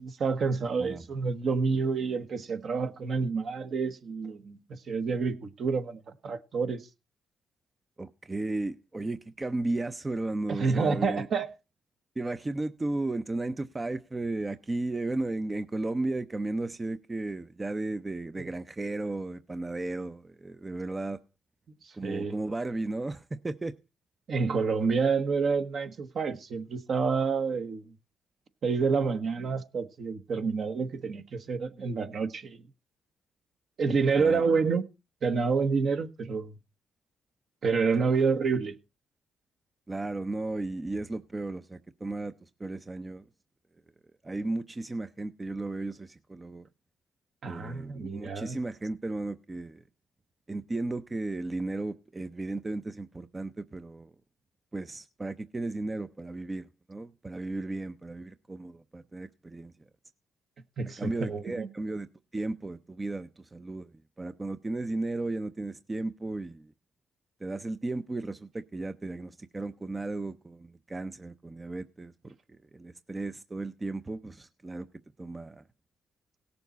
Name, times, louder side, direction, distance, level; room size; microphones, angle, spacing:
voice 1, 0.0-6.8 10.5-11.5 22.0-22.4 24.3-27.8 28.6-32.6 33.8-34.8 35.2-36.6 37.6-38.8 47.4-48.6 60.8-61.7, right 5 dB, 55° right, 1.2 m, -28 dB
voice 2, 8.0-11.3 12.2-21.2 21.9-23.7 34.2-34.4 39.9-43.3 44.2-46.7 47.5-49.8 50.5-54.1 54.7-59.7 61.0-62.1 62.3-66.7 67.4-72.3 72.7-74.9 75.2-75.6, right 2 dB, 20° right, 0.6 m, -34 dB
17.5 x 7.0 x 4.0 m
cardioid pair, 90°, 0 cm